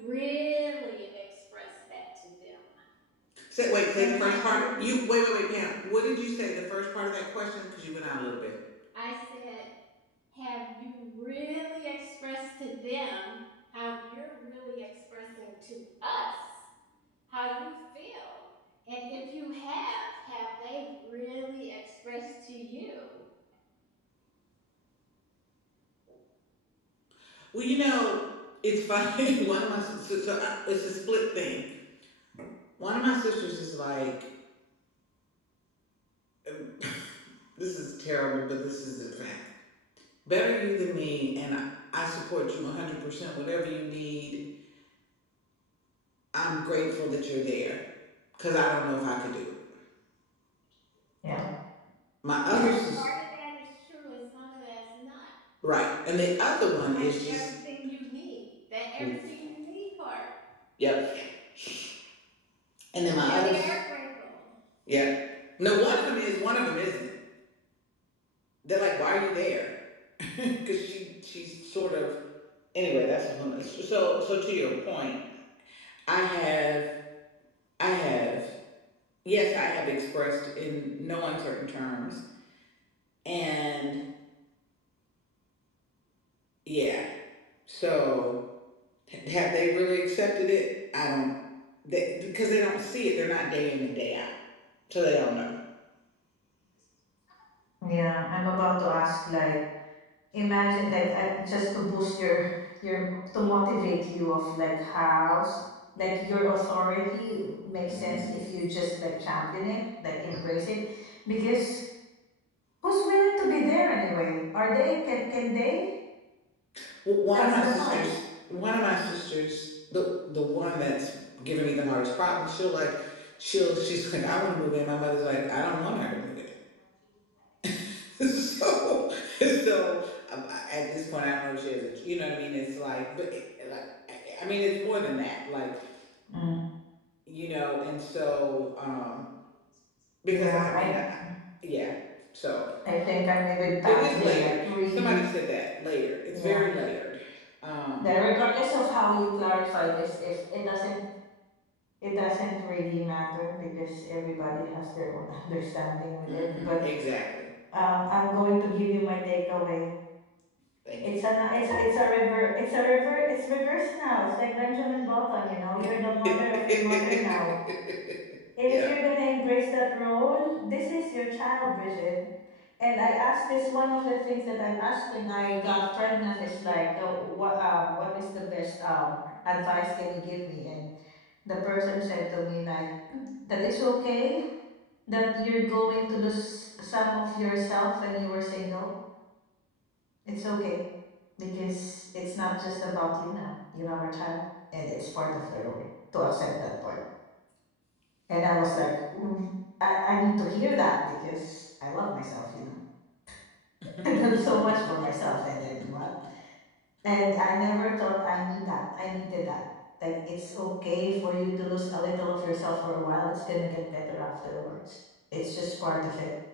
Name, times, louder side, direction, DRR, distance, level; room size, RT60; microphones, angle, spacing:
voice 1, 0.0-2.6 3.9-4.9 8.9-9.7 10.3-13.4 13.7-16.3 17.3-18.5 18.8-23.2 26.1-26.2 32.3-32.5 52.5-55.3 56.9-60.3 63.2-64.5 110.3-110.4, right 1 dB, 20° right, -10 dB, 0.8 m, -38 dB
voice 2, 3.4-8.6 27.2-28.2 28.6-31.6 32.8-34.1 36.4-37.2 37.6-39.4 40.3-41.6 41.9-44.4 46.3-47.8 48.4-49.5 52.2-53.0 55.6-57.4 59.0-59.1 60.8-61.3 61.5-61.9 62.9-63.7 64.9-65.1 65.6-67.1 68.6-69.7 70.2-72.2 72.7-75.2 75.7-76.9 77.8-78.5 79.2-82.2 83.2-84.0 86.7-87.1 87.7-88.4 89.1-90.7 90.9-91.3 91.8-94.3 94.9-95.6 107.9-108.3 116.7-118.2 118.5-126.5 127.6-133.8 134.1-135.9 137.3-139.2 140.2-141.0 141.6-142.0 142.3-142.7 143.9-148.1 156.3-157.5 160.8-161.0 166.2-166.4 166.7-167.4 167.6-168.4 168.7-168.9 203.8-204.1, left 1 dB, 20° left, -3 dB, 0.8 m, -29 dB
voice 3, 97.8-99.6 100.3-105.6 106.0-111.8 112.8-115.9 117.3-118.0 136.3-136.6 140.3-140.9 141.2-141.3 142.9-145.2 146.3-146.7 148.0-151.0 152.0-157.1 157.7-159.9 161.0-167.6 168.6-172.2 172.8-180.9 181.4-182.8 183.1-184.5 185.1-188.9 190.3-190.8 191.4-194.4 194.7-195.8 196.1-197.0 198.3-199.5 199.8-202.8 204.0-206.5 207.0-209.6 210.0-215.0 215.3-216.3, left 1 dB, 80° left, -5 dB, 0.9 m, -28 dB
sound 1, 161.7-164.2, left 2 dB, 85° right, 0.8 m, -40 dB
3.1 x 2.0 x 2.7 m, 1.0 s
cardioid pair, 60°, 33 cm